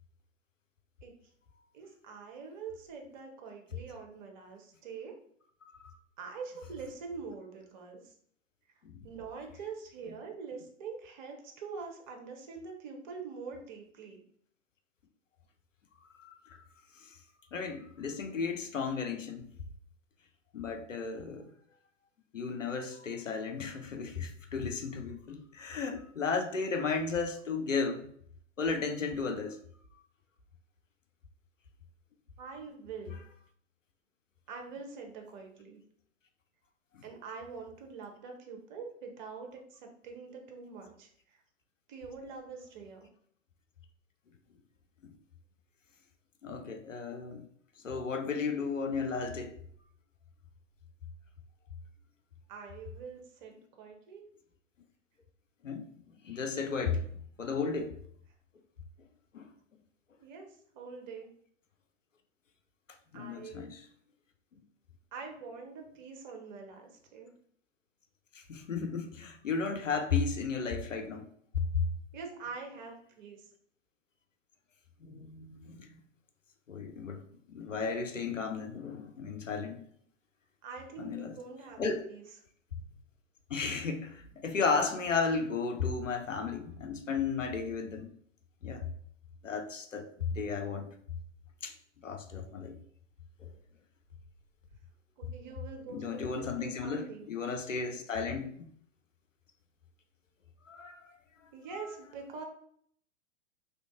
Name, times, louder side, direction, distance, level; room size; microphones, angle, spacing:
voice 1, 1.7-5.2 6.2-8.1 9.0-14.2 32.4-33.2 34.5-35.8 37.0-41.4 41.9-43.1 52.5-54.2 60.2-60.5 60.7-61.3 63.1-63.7 65.1-67.3 72.1-73.5 80.6-81.8 82.1-82.2 95.2-96.2 96.6-97.3 101.5-102.4, right 5 dB, 40° right, 0.8 m, -44 dB
voice 2, 16.2-16.6 17.0-17.2 17.5-19.5 20.5-21.5 22.3-28.1 28.6-29.6 36.9-37.0 45.0-45.1 46.4-47.5 47.8-49.6 55.6-57.9 59.3-59.5 63.1-63.8 64.5-64.6 68.3-71.3 71.5-71.9 75.0-75.9 76.7-79.8 81.0-81.3 81.8-82.0 83.5-88.1 88.6-88.8 89.4-90.9 91.6-91.7 92.0-92.8 93.4-93.5 95.9-98.7 100.7-101.5, left 5 dB, 90° left, 0.6 m, -34 dB
2.8 x 2.7 x 3.4 m
figure-of-eight pair, 105°, 37 cm